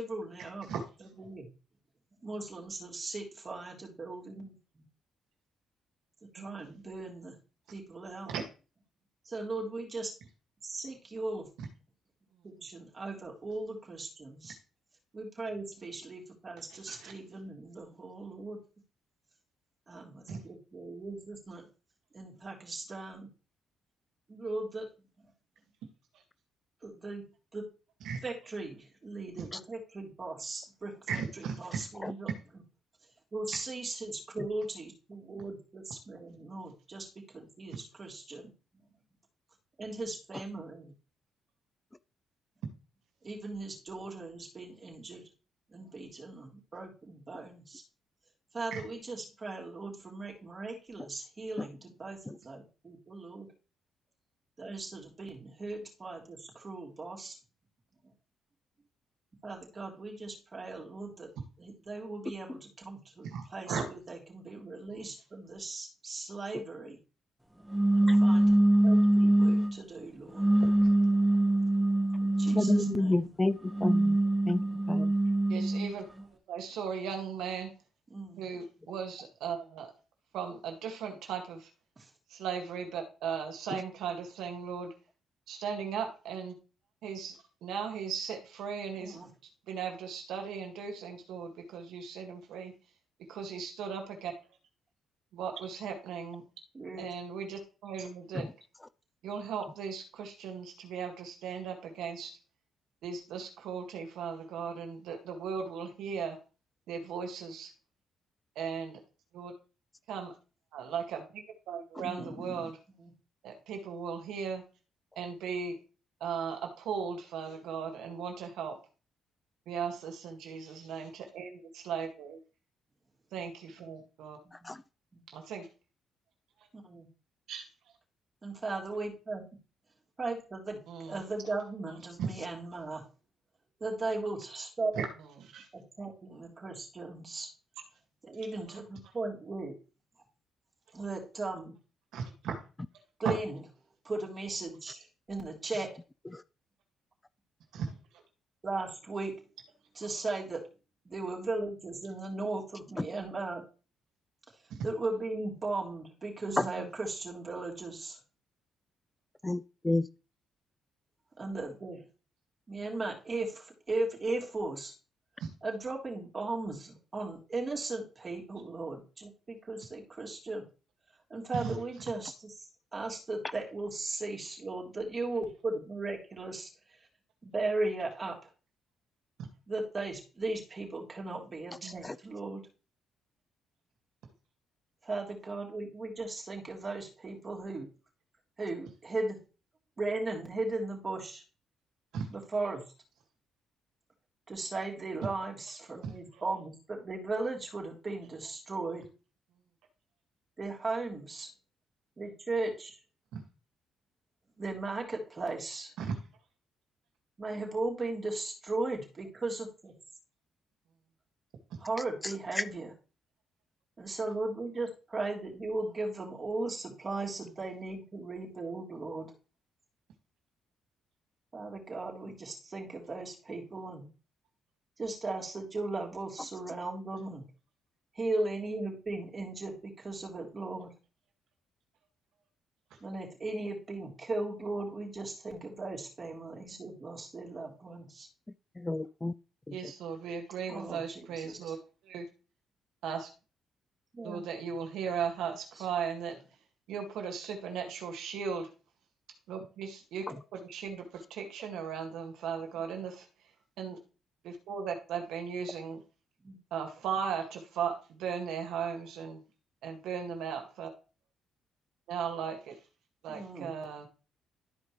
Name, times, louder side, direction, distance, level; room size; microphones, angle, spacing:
voice 1, 0.0-0.7 1.0-1.5 2.2-4.8 6.3-7.3 7.7-8.3 9.2-10.1 10.6-11.5 12.4-14.6 15.1-18.6 19.9-21.7 22.1-23.3 24.3-24.9 26.8-27.2 27.5-27.7 28.2-32.3 33.3-38.5 39.8-40.9 43.2-45.2 45.7-47.8 48.5-53.5 54.6-57.4 58.0-58.1 59.4-61.3 61.6-67.0 67.9-68.5 68.8-70.5 72.1-73.3 78.1-78.4 82.0-82.1 89.0-89.3 96.7-97.0 112.0-112.3 113.0-113.1 123.8-123.9 124.4-124.7 125.1-125.2 126.7-127.1 128.4-129.5 130.2-133.0 133.8-134.9 135.7-137.5 138.2-139.8 140.9-141.7 143.2-143.6 144.0-145.9 148.6-149.4 149.9-150.7 151.0-153.6 154.8-158.2 161.4-162.0 162.7-164.9 165.6-170.7 171.3-176.7 177.4-178.5 179.7-182.7 185.0-187.9 188.6-189.4 190.0-191.4 192.3-192.8 194.5-199.0 200.6-201.5 202.2-203.0 204.6-205.9 207.4-209.9 211.8-212.9 214.0-219.3 221.5-224.1 225.0-227.4 228.1-230.9 233.0-238.3 240.7-241.7 244.1-244.4 245.8-245.9 256.4-256.6 263.3-263.7, right 2 dB, 35° right, 3.4 m, -37 dB
voice 2, 6.4-6.7 8.3-8.4 16.7-17.1 20.3-20.4 28.0-28.2 29.4-29.5 31.1-31.6 48.7-48.8 63.2-63.9 64.9-65.1 70.8-70.9 75.5-76.0 76.5-77.7 78.4-79.9 80.3-81.7 82.3-84.9 85.5-86.5 87.0-89.2 89.7-92.7 93.3-94.3 95.3-96.4 97.0-98.5 99.2-102.3 103.0-106.4 106.9-107.7 108.6-109.0 109.3-109.5 110.1-110.3 110.7-112.8 113.4-114.6 115.2-115.8 116.2-118.8 119.7-122.4 123.3-124.4 125.3-125.7 127.5-127.7 130.9-131.2 132.2-132.3 135.0-135.1 135.4-135.7 142.1-142.5 147.7-147.9 154.7-154.8 156.5-156.9 165.4-165.5 168.6-168.7 171.5-171.8 181.8-182.1 192.1-192.3 196.0-196.2 203.3-203.4 206.0-206.1 239.7-241.8 242.0-242.3 243.0-243.3 244.2-246.4 246.9-248.7 249.5-253.3 253.8-254.0 254.4-256.0 256.7-259.4 259.8-260.9 262.1-262.8 263.2-264.1, right 6 dB, 85° right, 1.9 m, -37 dB
sound 1, 67.7-69.8 70.4-73.1 73.6-75.9, right 1 dB, 5° right, 1.4 m, -24 dB
voice 3, 72.5-74.2 74.5-74.6 74.9-75.1 159.4-159.6 159.8-160.1 238.8-239.3, left 2 dB, 15° left, 0.4 m, -28 dB
12.5 x 5.1 x 3.2 m
cardioid pair, 90°, 0 cm